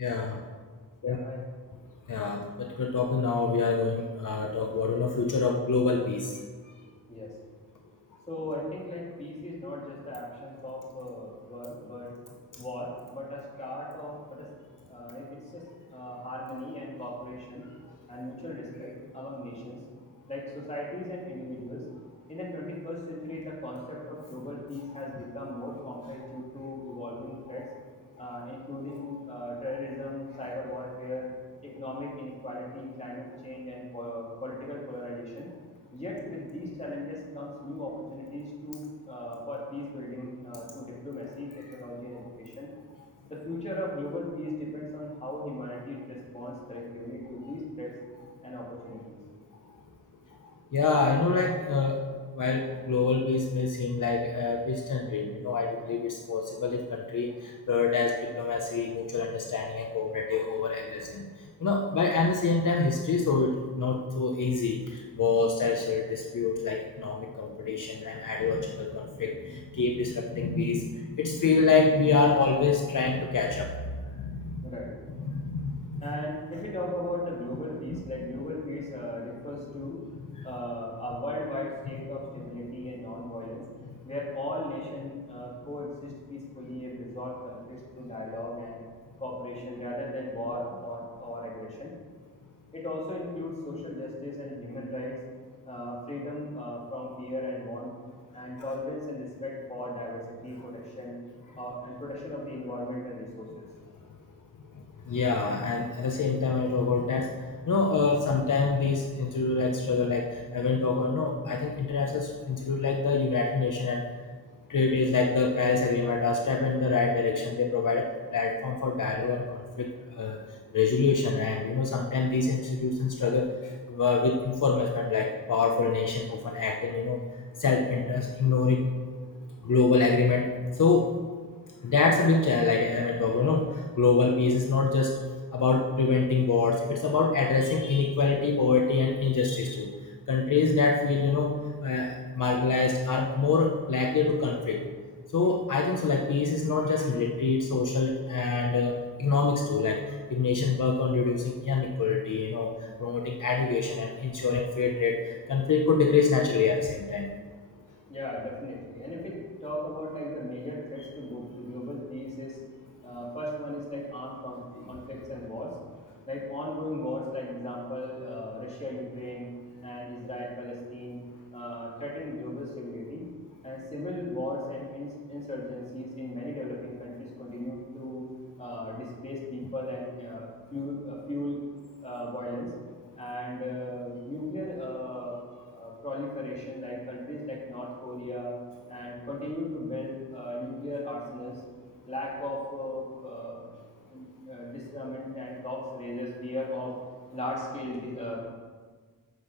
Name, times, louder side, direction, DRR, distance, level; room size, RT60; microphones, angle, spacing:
voice 1, 0.0-0.4 1.0-1.2 2.1-6.3 50.7-51.9 52.4-57.3 57.7-61.2 61.6-69.3 69.7-70.8 71.1-73.7 74.2-74.3 75.2-76.0 105.1-107.3 107.7-110.2 110.5-114.0 114.7-119.9 120.2-120.4 120.7-123.5 123.9-127.2 127.6-128.8 129.6-130.5 130.8-131.1 131.9-133.7 134.0-135.1 135.5-139.9 140.3-141.5 141.8-144.8 145.3-150.0 150.3-152.7 153.0-157.3, left 4 dB, 60° left, 2 dB, 0.8 m, -26 dB
voice 2, 1.0-1.4 7.1-7.3 8.3-12.1 12.6-14.5 14.9-15.6 15.9-17.6 18.1-19.8 20.3-21.8 22.3-27.6 28.2-31.3 31.6-35.5 35.9-38.8 39.1-42.7 43.3-47.9 48.4-49.2 74.6-74.9 76.0-80.1 80.4-83.6 84.0-88.8 89.2-92.0 92.7-95.2 95.6-97.9 98.3-101.2 101.6-103.6 158.1-162.6 163.0-165.8 166.3-169.5 169.8-171.2 171.5-173.3 173.6-178.3 178.6-181.6 182.0-182.7 183.2-185.4 185.7-188.5 188.9-191.6 192.1-193.7 194.1-196.9 197.3-198.4, left 1 dB, 20° left, -4 dB, 2.5 m, -37 dB
9.2 x 6.3 x 6.7 m, 1.5 s
wide cardioid pair, 165°, 35 cm